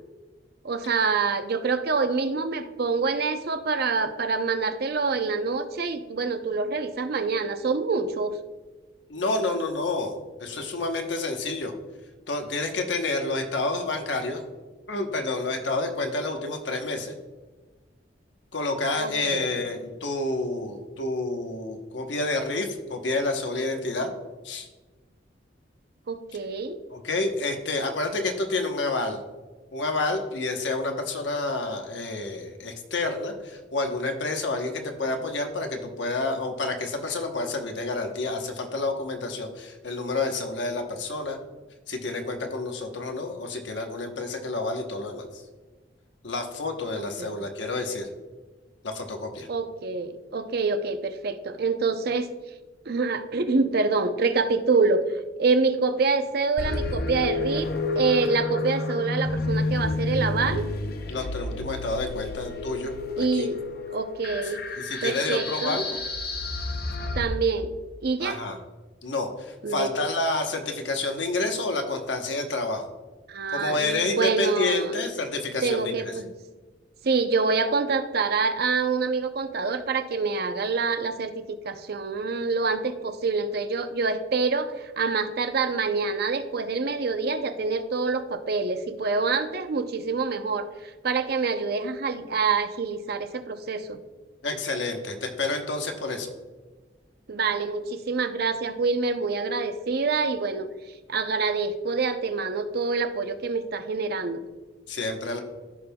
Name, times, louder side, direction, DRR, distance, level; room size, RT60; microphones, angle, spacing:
voice 1, 0.6-8.4 19.0-19.6 26.1-26.8 46.9-47.5 49.5-52.3 52.9-55.0 55.4-57.7 58.0-60.6 63.2-63.6 63.9-64.6 65.0-65.8 67.1-67.7 68.0-68.4 69.6-70.1 73.3-74.9 75.6-76.3 77.0-90.7 91.0-94.0 97.3-100.7 101.1-104.4, right 4 dB, 60° right, 9 dB, 0.6 m, -26 dB
voice 2, 9.1-11.7 12.3-14.4 14.9-17.2 18.5-24.1 24.4-24.7 26.9-29.2 29.7-41.4 41.9-45.4 46.2-48.1 48.8-49.5 61.1-63.5 64.4-66.0 68.2-68.6 69.0-72.9 73.5-76.2 94.4-96.3 104.9-105.4, left 2 dB, 75° left, 4 dB, 1.0 m, -29 dB
sound 1, 56.6-67.2, left 3 dB, 60° left, 0.6 m, -30 dB
14.5 x 5.3 x 2.3 m, 1.3 s
head